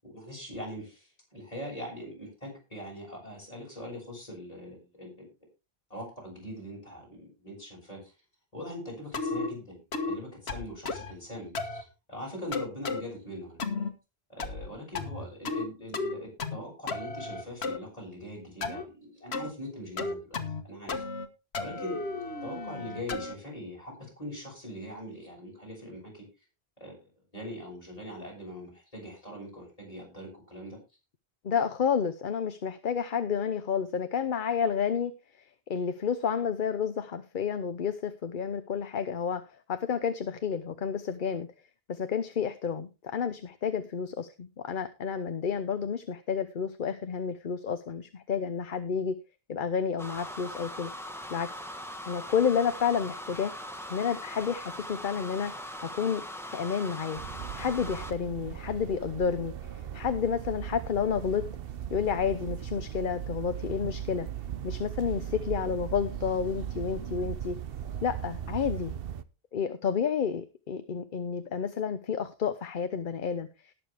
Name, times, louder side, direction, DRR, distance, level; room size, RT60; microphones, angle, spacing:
voice 1, 0.0-5.3 5.9-8.1 8.5-9.8 10.1-13.9 14.3-20.4 20.6-21.0 21.6-22.1 22.4-26.3 26.8-30.8, equal, 35° left, -1 dB, 6.9 m, -42 dB
sound 1, 9.1-9.5 9.9-10.2 10.5-11.1 11.5-11.8 12.5-13.0 13.6-13.9 14.4-14.7 14.9-15.7 15.9-16.6 16.9-17.8 18.6-18.8 19.3-19.5 20.0-20.6 20.9-21.3 21.5-23.3, left 3 dB, 90° left, 1.6 m, -33 dB
voice 2, 31.4-35.1 35.7-39.4 39.7-41.5 41.9-49.2 49.5-50.9 51.3-51.6 52.1-53.5 53.9-55.5 55.8-56.2 56.5-57.2 57.6-59.5 59.9-61.5 61.9-64.3 64.6-67.6 68.0-68.9 69.5-73.7, left 7 dB, 55° left, 11 dB, 0.9 m, -30 dB
sound 2, 50.0-58.2, equal, ahead, 1.4 m, -41 dB
sound 3, 57.2-69.2, right 10 dB, 65° right, 1.0 m, -38 dB
19.0 x 7.0 x 3.4 m, 0.28 s
omnidirectional pair, 1.0 m